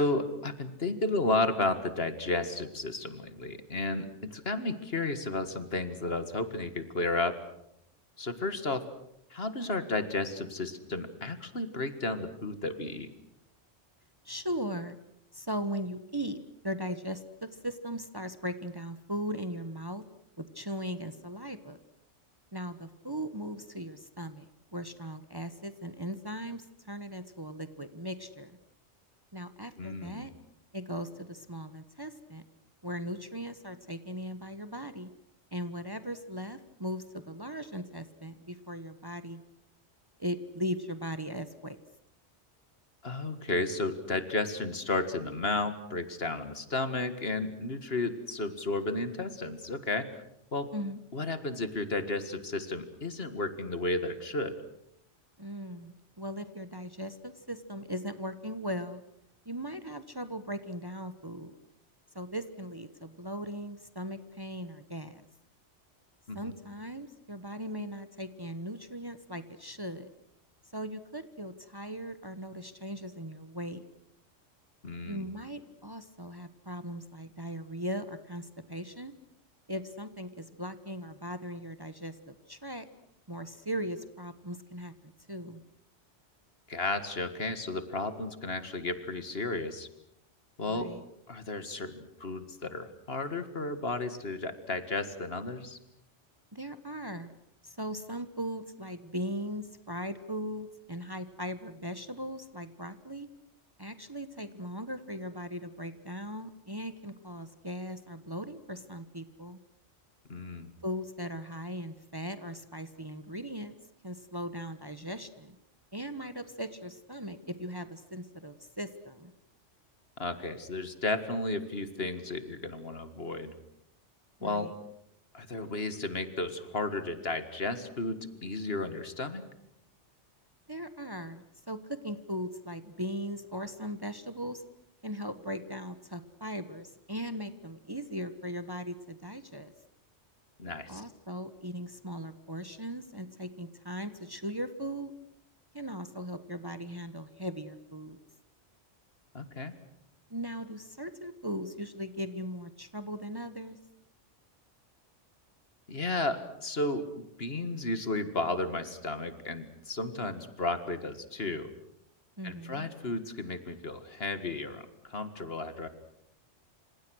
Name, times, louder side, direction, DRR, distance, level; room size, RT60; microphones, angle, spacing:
voice 1, 0.0-7.4 8.2-8.8 9.3-13.1 29.8-30.3 43.0-50.1 50.5-50.7 51.1-54.6 66.3-66.5 74.8-75.2 86.7-89.9 90.6-90.9 91.3-95.8 110.3-110.7 120.2-123.5 124.4-124.7 125.3-129.4 140.6-141.0 149.3-149.7 155.9-161.7 162.4-165.9, left 2 dB, 55° left, 11 dB, 2.1 m, -33 dB
voice 2, 14.2-15.0 15.3-16.4 16.6-20.0 20.4-21.8 22.5-24.4 24.7-28.6 29.3-30.3 30.7-32.4 32.8-35.1 35.5-39.4 40.2-41.8 50.7-51.0 55.4-59.0 59.4-61.5 62.1-65.2 66.3-70.1 70.7-73.8 75.0-79.1 79.7-82.9 83.3-85.6 90.7-91.0 96.5-97.3 97.6-103.3 103.8-109.6 110.8-113.8 114.0-115.5 115.9-119.3 124.4-124.7 130.7-134.6 135.0-139.7 140.9-145.1 145.7-148.2 150.3-153.8 162.4-162.9, equal, 20° right, 11 dB, 1.2 m, -38 dB
27.5 x 26.5 x 6.4 m, 0.77 s
omnidirectional pair, 1.2 m